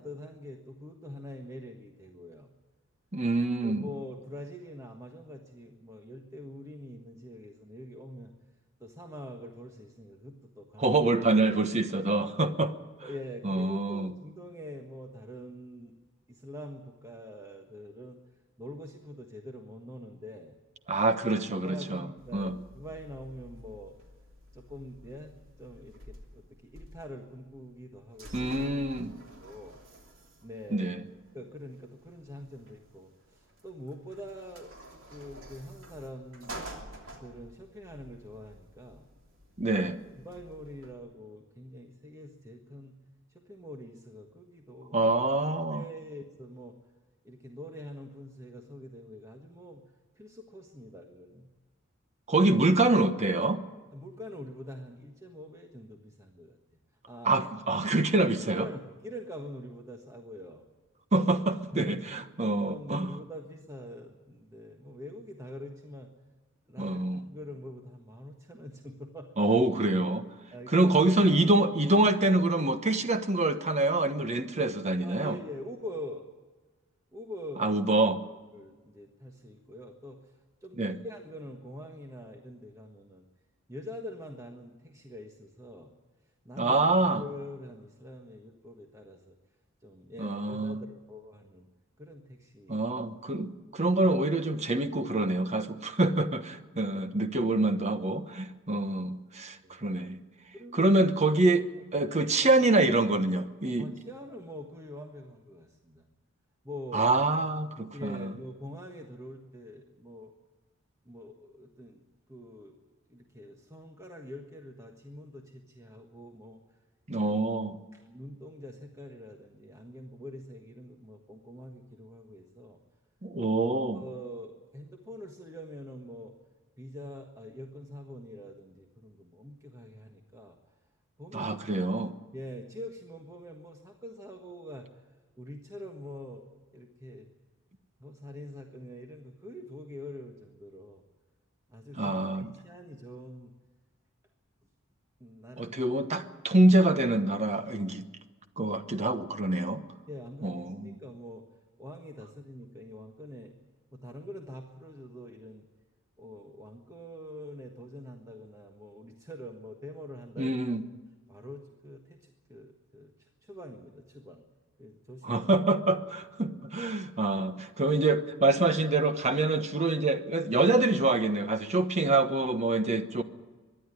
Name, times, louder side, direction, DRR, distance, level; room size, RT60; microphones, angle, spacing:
voice 1, 0.0-2.5 3.6-8.3 8.8-11.0 13.0-15.9 16.3-18.2 18.6-20.5 21.6-24.0 24.5-28.8 29.4-29.8 30.4-30.9 31.3-34.7 35.1-36.6 37.2-39.1 40.2-42.9 43.4-45.0 45.4-46.8 47.2-49.8 50.2-51.5 53.9-56.6 57.1-57.4 58.5-60.6 61.7-62.1 62.7-66.1 66.7-69.3 70.5-71.3 75.0-76.3 77.1-77.7 78.5-80.3 80.6-83.2 83.7-85.9 86.4-89.4 89.8-91.7 92.0-92.8 99.6-99.8 100.5-100.9 102.1-102.5 103.8-106.1 106.6-107.0 107.9-110.3 111.0-112.0 112.3-112.8 113.1-116.6 118.0-122.8 123.5-123.6 123.9-126.4 126.8-130.6 131.2-131.5 132.3-134.9 135.4-137.3 138.0-141.0 141.7-143.5 145.2-145.8 150.1-151.4 151.8-153.5 153.9-155.7 156.2-160.6 161.3-164.4 164.8-165.5 166.5-166.6 167.9-168.0, left 1 dB, 15° right, 2 dB, 1.4 m, -45 dB
voice 2, 3.1-3.9 10.8-12.7 13.4-14.1 20.9-22.0 22.3-22.6 28.3-29.2 30.7-31.1 39.6-40.0 44.9-45.9 52.3-53.6 57.2-58.7 61.1-63.2 66.8-67.2 69.4-70.2 70.7-75.4 77.6-78.2 80.8-81.0 86.6-87.3 90.2-90.8 92.7-100.2 100.7-101.7 101.9-103.9 106.9-108.3 117.1-117.8 123.2-124.0 131.3-132.1 142.0-142.5 145.6-148.1 148.6-149.8 150.4-151.0 160.4-160.8 165.2-173.2, right 2 dB, 35° right, 9 dB, 1.2 m, -26 dB
sound 1, 22.2-40.9, right 1 dB, 70° right, 3.1 m, -50 dB
23.5 x 11.0 x 9.9 m, 1.3 s
head